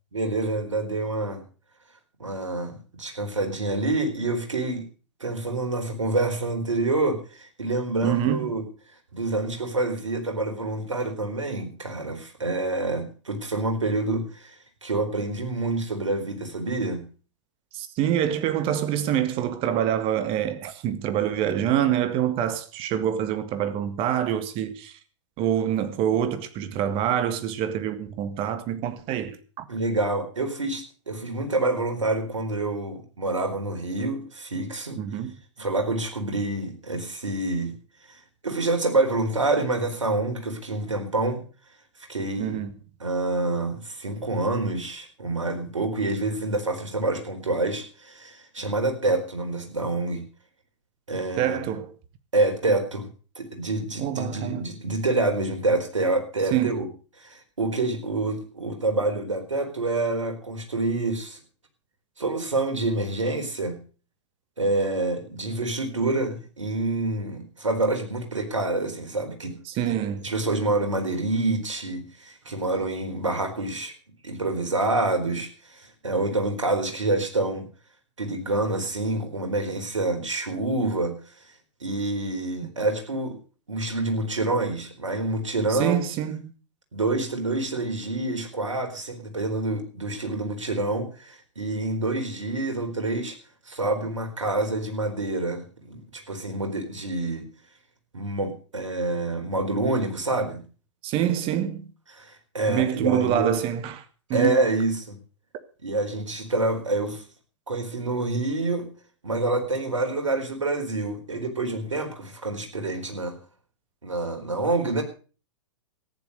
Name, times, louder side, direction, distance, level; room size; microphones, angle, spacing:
voice 1, 0.1-1.4 2.2-4.8 5.2-8.6 9.1-17.0 29.7-35.0 35.6-37.7 38.1-41.4 42.1-42.6 43.0-50.2 51.1-51.6 52.3-53.1 53.4-56.9 57.2-61.4 62.2-63.8 64.6-69.6 70.2-73.9 74.2-77.7 78.2-81.2 81.8-83.4 83.7-86.0 86.9-93.4 93.7-97.5 98.1-100.6 102.2-103.6 104.3-105.2 105.8-107.2 107.7-108.9 109.2-113.4 114.0-115.0, right 2 dB, 85° right, 4.4 m, -27 dB
voice 2, 8.0-8.5 17.7-24.9 25.4-29.7 35.0-35.4 42.4-42.7 51.4-51.9 54.0-54.7 56.5-56.8 69.8-70.3 85.7-86.5 101.0-101.9 102.7-104.0 104.3-104.6, right 10 dB, 35° right, 1.7 m, -26 dB
14.5 x 10.5 x 6.6 m
figure-of-eight pair, 110°, 16 cm